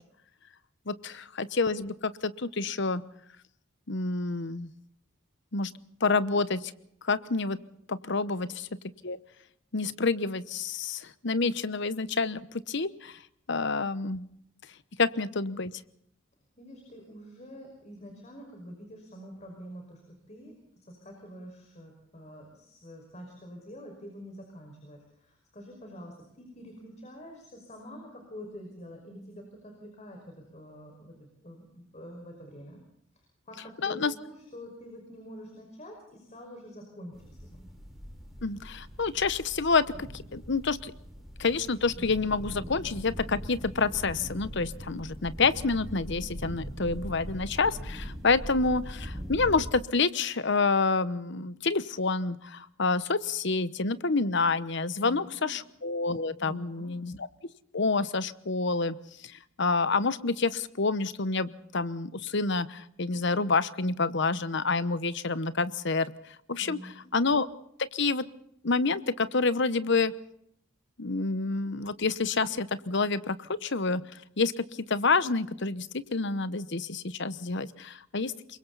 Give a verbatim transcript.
Вот хотелось бы как-то тут еще, м, может, поработать. Как мне вот попробовать все-таки не спрыгивать с намеченного изначально пути? Ам, и как мне тут быть? Видишь, ты уже изначально как бы видишь саму проблему, то, что ты соскакиваешь э, э, с начатого дела, и ты его не заканчиваешь. Скажи, пожалуйста, ты переключаешься сама на какое-то дело или тебя кто-то отвлекает в, этот, э, в, этот, э, в, э, в это время? Факт Ну, такой нас твой, что ты вот не можешь начать и сразу же закончить его. Мгм. Ну, чаще всего это какие ну, то, что конечно, то, что я не могу закончить, это какие-то процессы. Ну, то есть там, может, на пять минут, на десять, а на то и бывает и на час. Поэтому меня может отвлечь, эм, телефон, а, соцсети, напоминания, звонок со школы, там, я не знаю, письмо со школы. А, а может быть, я вспомню, что у меня там у сына, я не знаю, рубашка не поглажена, а ему вечером на концерт. В общем, Мгм. оно такие вот моменты, которые вроде бы, м, вот если сейчас я так в голове прокручиваю, есть какие-то важные, которые действительно надо здесь и сейчас сделать, а есть такие,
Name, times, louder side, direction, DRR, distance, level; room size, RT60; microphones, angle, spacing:
voice 1, 0.9-3.0 3.9-4.7 5.5-5.7 6.0-6.7 7.0-7.6 7.9-8.7 9.0-9.2 9.7-13.2 13.5-14.3 15.0-15.7 33.8-34.1 38.4-40.9 41.4-57.3 57.7-59.0 59.2-67.5 67.8-68.3 68.6-70.1 71.0-74.0 74.4-78.3, left 4 dB, 60° left, 15 dB, 1.0 m, -28 dB
voice 2, 16.6-20.5 20.9-32.8 33.2-37.1 37.4-37.7 55.0-55.6 56.4-56.9 66.6-67.1, equal, 35° left, 1 dB, 5.3 m, -46 dB
sound 1, 37.1-49.7, equal, ahead, 5.7 m, -41 dB
27.5 x 23.5 x 4.1 m, 0.70 s
head